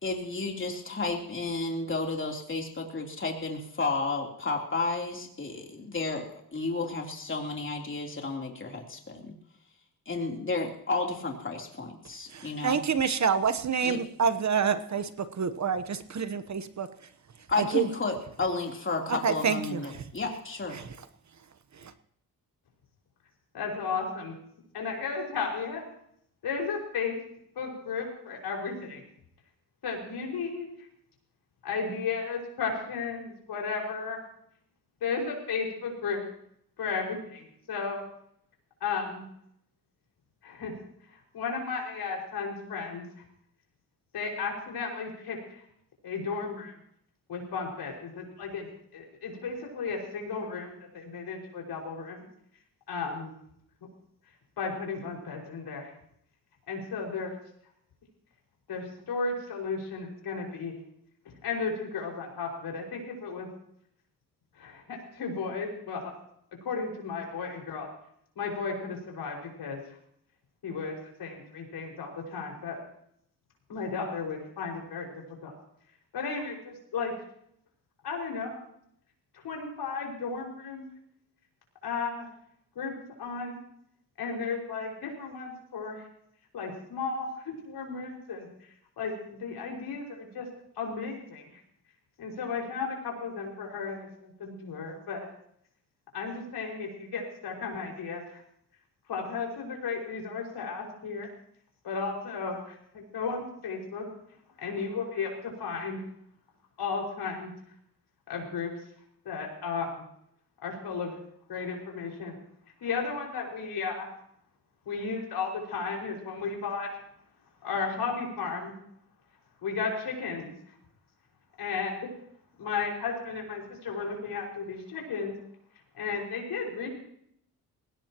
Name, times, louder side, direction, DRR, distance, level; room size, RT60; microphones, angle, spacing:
voice 1, 0.0-9.3 10.1-12.8 13.8-14.0 17.5-20.8, left 3 dB, 30° left, 0 dB, 3.5 m, -32 dB
voice 2, 12.3-16.9 17.6-17.9 19.1-19.8 20.7-20.9 21.8-21.9, right 6 dB, 45° right, 11 dB, 1.1 m, -28 dB
voice 3, 23.5-24.4 24.7-25.8 26.4-27.2 27.6-29.0 29.8-30.7 31.6-34.2 35.0-36.2 36.8-38.0 38.8-39.2 40.4-40.7 41.1-43.0 44.1-45.6 46.0-46.7 47.3-48.7 48.9-52.2 52.9-53.3 54.6-55.9 56.7-57.3 58.7-60.7 61.3-63.5 64.6-66.1 66.6-67.9 68.4-69.8 70.6-72.8 73.7-75.5 76.1-77.1 78.0-78.5 79.3-80.9 81.8-82.3 82.8-82.9 83.2-83.6 84.2-86.0 86.5-88.5 89.0-89.1 89.4-90.5 90.8-91.6 92.2-95.3 96.1-98.4 99.1-101.3 101.8-104.1 104.6-106.0 106.8-107.5 108.3-108.7 109.2-110.0 110.6-111.1 111.5-112.3 112.8-114.1 114.9-116.9 117.6-118.8 119.6-120.5 121.6-122.1 122.6-125.3 125.9-126.9, left 5 dB, 75° left, 0 dB, 5.6 m, -34 dB
20.0 x 17.0 x 3.0 m, 0.69 s
cardioid pair, 85°, 39 cm